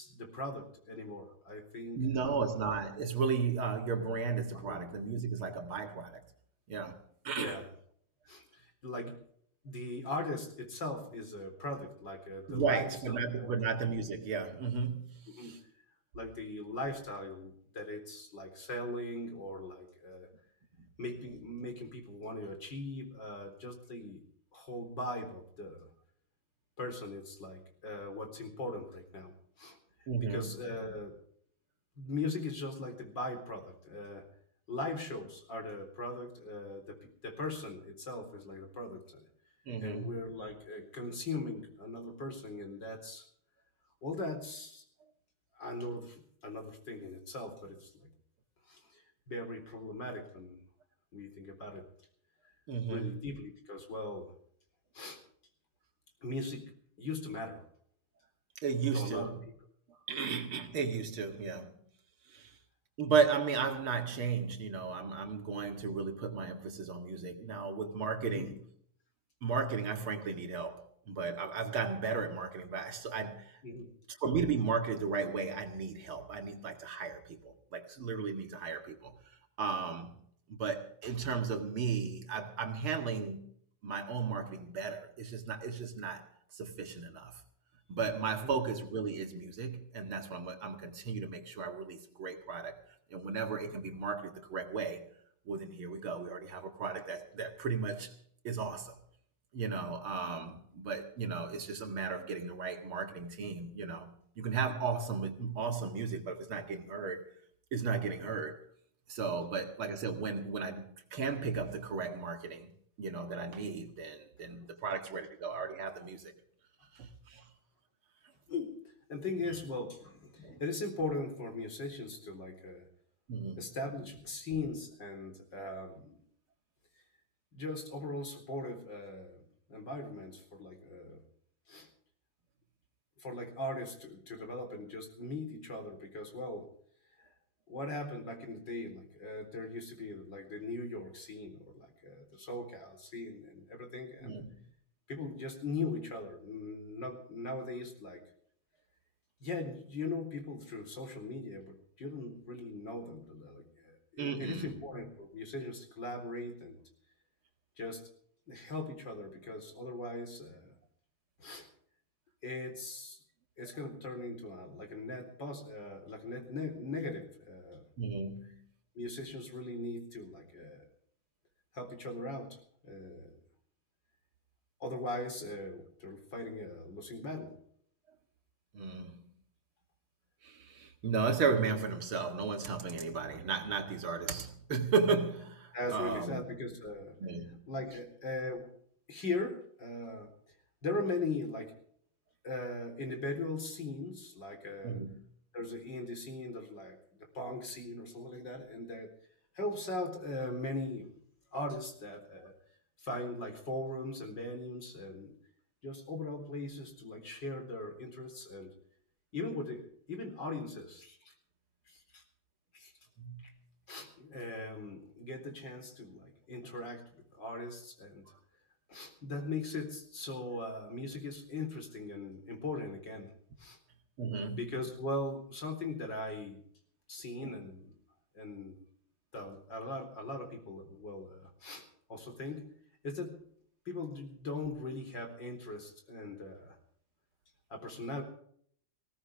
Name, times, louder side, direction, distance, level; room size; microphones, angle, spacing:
voice 1, 0.0-2.4 4.5-4.8 7.4-7.7 8.3-9.2 9.6-13.6 15.4-15.6 16.1-20.3 21.0-24.2 24.5-25.9 26.8-29.3 29.6-29.8 30.2-31.1 32.0-34.2 34.7-37.0 37.2-39.0 39.8-43.2 44.0-44.8 45.6-48.1 48.7-50.6 51.1-51.8 52.9-54.3 54.9-55.2 56.2-56.7 57.0-57.6 58.9-59.3 68.2-68.5 73.6-73.9 88.4-88.6 114.4-114.7 118.5-122.9 123.6-126.2 127.5-131.2 131.7-131.9 133.2-136.6 137.7-144.4 145.1-148.2 149.4-156.8 157.8-158.1 158.5-160.7 161.4-161.7 162.4-163.2 163.6-167.8 168.9-170.9 171.7-172.6 172.8-173.4 174.8-177.5 185.7-187.2 187.7-188.7 189.1-190.3 190.8-191.7 192.4-195.0 195.5-199.1 199.5-201.1 201.5-202.5 203.0-205.4 205.8-208.7 209.3-211.3 211.9-212.2 212.7-212.9 213.4-213.5 213.9-217.1 217.3-218.2 218.9-223.3 223.6-223.8 224.6-226.6 227.1-227.9 228.3-228.8 229.3-231.8 232.1-232.7 233.0-233.4 233.9-236.8 237.7-238.2, left 2 dB, 60° left, 4.6 m, -40 dB
voice 2, 2.0-6.2 6.7-7.0 7.2-7.6 12.5-15.6 30.1-30.6 39.7-40.3 52.7-53.3 58.6-59.4 60.1-61.7 62.3-62.6 63.0-68.5 69.4-73.6 74.1-79.2 79.6-80.2 80.5-83.4 83.8-87.4 87.9-92.8 93.1-95.1 95.5-98.1 98.4-99.0 99.5-107.2 107.7-108.6 109.1-112.7 113.0-116.3 116.9-117.5 120.4-120.6 123.3-123.7 144.2-144.5 154.2-154.7 168.0-168.6 178.7-179.2 180.4-186.4 187.2-187.6 194.8-195.2 213.2-213.6 224.2-224.7 227.4-227.5, right 5 dB, 85° right, 2.8 m, -35 dB
20.0 x 18.0 x 3.5 m
omnidirectional pair, 2.3 m